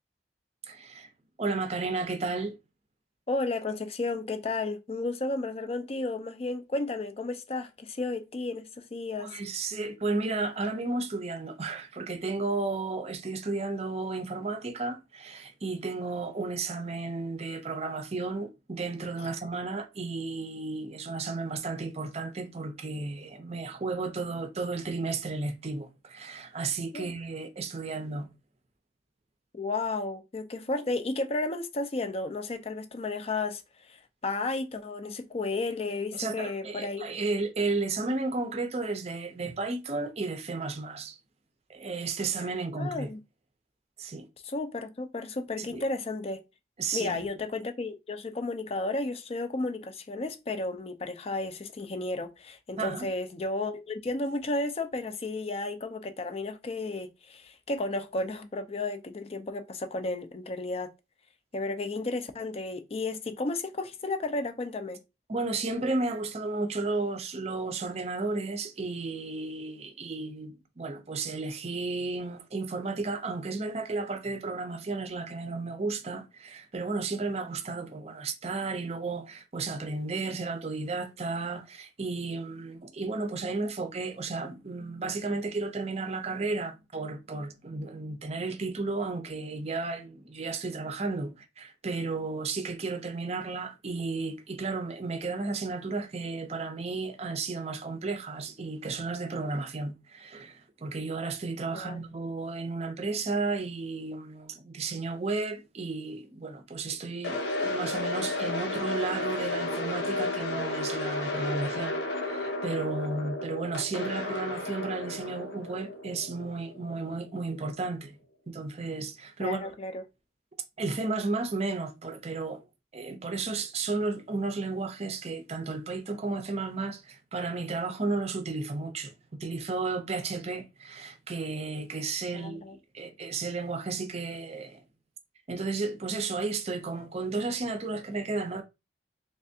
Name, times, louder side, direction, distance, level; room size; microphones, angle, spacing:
voice 1, 0.6-1.1 1.4-2.6 9.2-28.3 36.1-41.2 41.7-43.1 44.0-44.3 45.6-45.8 46.8-47.3 52.8-53.1 65.3-118.2 118.5-119.6 120.8-122.7 122.9-129.1 129.4-132.6 132.9-134.8 135.5-138.6, right 3 dB, 35° right, 0.5 m, -33 dB
voice 2, 3.3-9.4 26.9-27.1 29.5-33.6 33.9-37.1 42.8-43.2 44.4-46.4 46.9-60.9 61.5-65.0 101.7-102.0 119.4-120.0 132.3-132.8, left 2 dB, 30° left, 0.4 m, -33 dB
sound 1, 107.2-117.3, left 2 dB, 65° left, 0.8 m, -33 dB
3.3 x 3.3 x 2.7 m
head